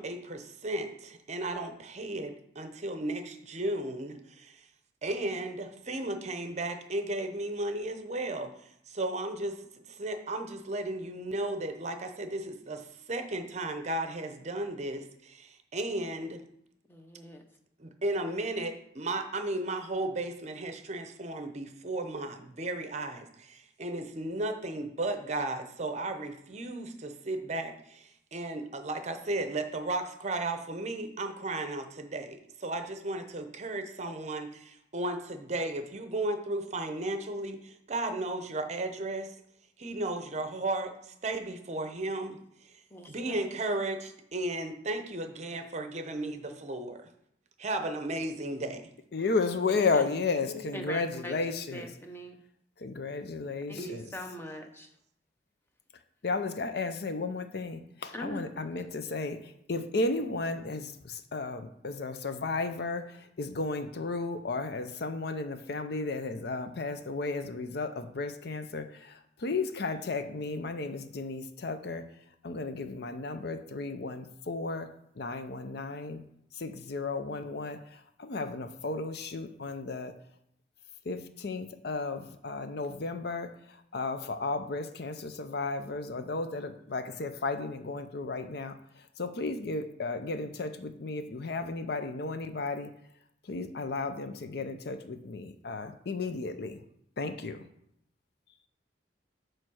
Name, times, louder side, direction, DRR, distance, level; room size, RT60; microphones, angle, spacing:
voice 1, 0.0-4.6 5.0-9.6 9.9-16.4 17.8-39.3 39.8-40.9 41.2-42.7 43.1-47.1 47.6-48.8 53.8-53.9, right 2 dB, 40° right, 7 dB, 0.7 m, -35 dB
voice 2, 16.9-17.4 42.9-43.5 49.7-50.0 50.5-52.4 53.7-54.9 58.1-58.5, equal, 10° left, 4 dB, 0.8 m, -42 dB
voice 3, 49.1-51.9 52.8-54.1 56.2-72.1 72.4-74.9 75.2-76.2 76.5-80.2 81.1-92.9 93.4-96.8 97.2-97.6, left 3 dB, 60° left, 9 dB, 0.5 m, -34 dB
9.1 x 3.2 x 6.2 m, 0.74 s
head